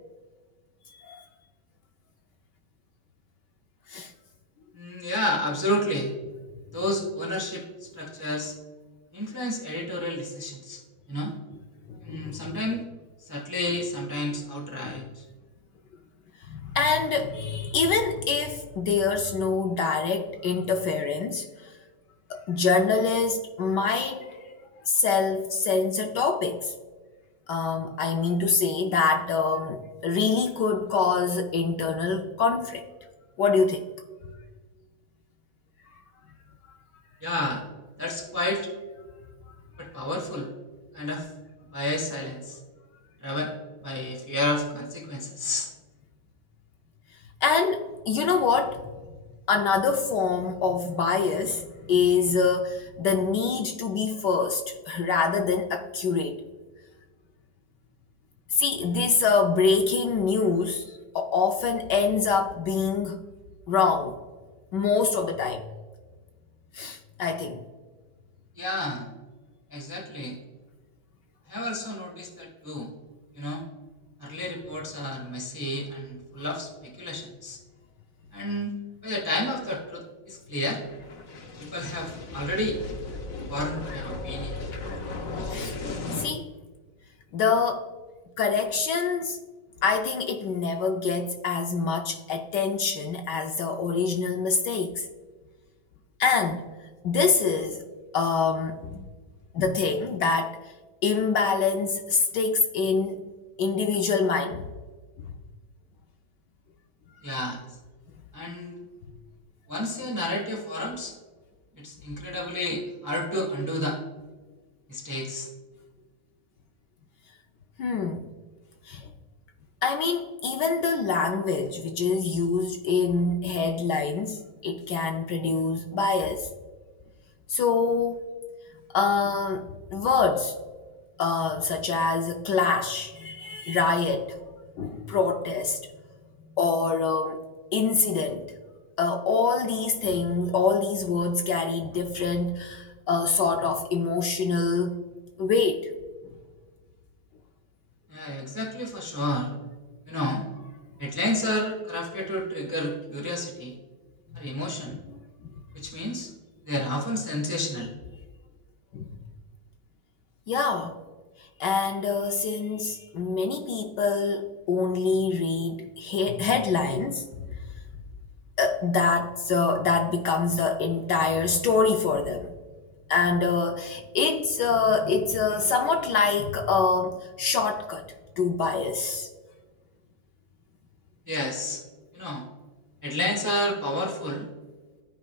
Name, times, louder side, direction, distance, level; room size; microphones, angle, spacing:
voice 1, 0.9-1.3 3.9-4.1 11.9-12.6 14.8-15.0 16.5-21.7 22.3-24.5 24.9-26.7 27.5-32.8 33.4-33.9 39.5-39.6 47.4-48.9 49.5-56.4 58.5-63.2 63.7-64.2 64.7-65.6 66.7-67.6 85.5-85.8 86.2-86.5 87.3-87.9 88.4-89.4 89.8-95.1 96.2-96.7 97.0-97.8 98.1-99.1 99.5-100.6 101.0-103.2 103.6-104.7 117.8-118.3 118.8-119.1 119.8-126.5 127.5-128.2 128.9-130.5 131.2-134.4 134.8-135.8 136.6-137.4 137.7-138.4 139.0-145.0 145.4-145.9 155.1-155.2 158.9-159.1 160.5-161.0 161.4-167.2 168.6-172.5 173.1-178.1 178.4-179.3, left 5 dB, 75° left, 1.1 m, -25 dB
voice 2, 4.7-6.1 6.7-8.6 9.1-10.8 11.1-11.3 12.0-12.8 13.3-15.2 37.2-37.6 38.0-38.7 39.8-40.5 40.9-41.3 41.7-42.6 43.2-43.5 43.8-45.7 68.6-69.1 69.7-70.4 71.5-72.9 73.3-73.6 74.2-77.6 78.3-78.7 79.0-80.8 81.6-82.8 83.5-84.6 107.2-107.6 108.3-108.8 109.7-111.1 111.8-114.0 114.9-115.5 148.1-149.5 150.1-150.5 151.0-153.8 154.3-155.0 155.7-156.3 156.6-157.9 181.3-181.8 182.1-182.5 183.0-184.4, left 1 dB, 15° right, 0.6 m, -30 dB
sound 1, 80.8-86.3, left 3 dB, 55° left, 1.1 m, -36 dB
13.5 x 5.1 x 2.3 m
omnidirectional pair, 2.2 m